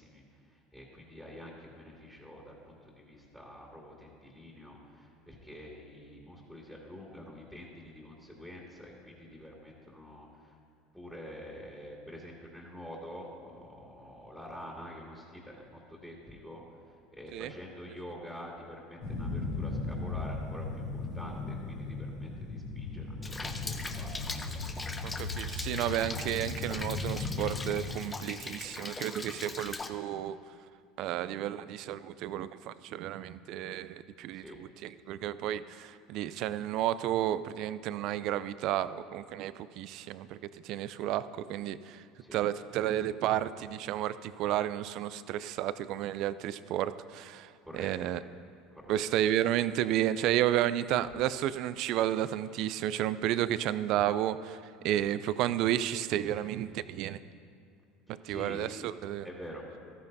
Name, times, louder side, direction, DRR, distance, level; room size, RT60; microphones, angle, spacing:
voice 1, 0.0-2.5 2.8-10.5 10.9-24.4 29.2-29.4 34.3-34.6 42.2-42.4 47.6-48.1 48.7-49.0 58.1-58.6 59.2-59.6, equal, 5° left, -3 dB, 2.3 m, -47 dB
sound 1, 19.0-28.0, left 3 dB, 70° left, 3.3 m, -37 dB
Rain, 23.2-29.9, left 3 dB, 20° left, 0.8 m, -41 dB
voice 2, 25.0-30.4 31.0-40.4 40.6-42.0 42.3-48.2 48.9-57.2 58.1-59.3, right 12 dB, 60° right, 15 dB, 0.4 m, -32 dB
14.0 x 13.0 x 2.7 m, 2.3 s
hypercardioid pair, 75°, 0 cm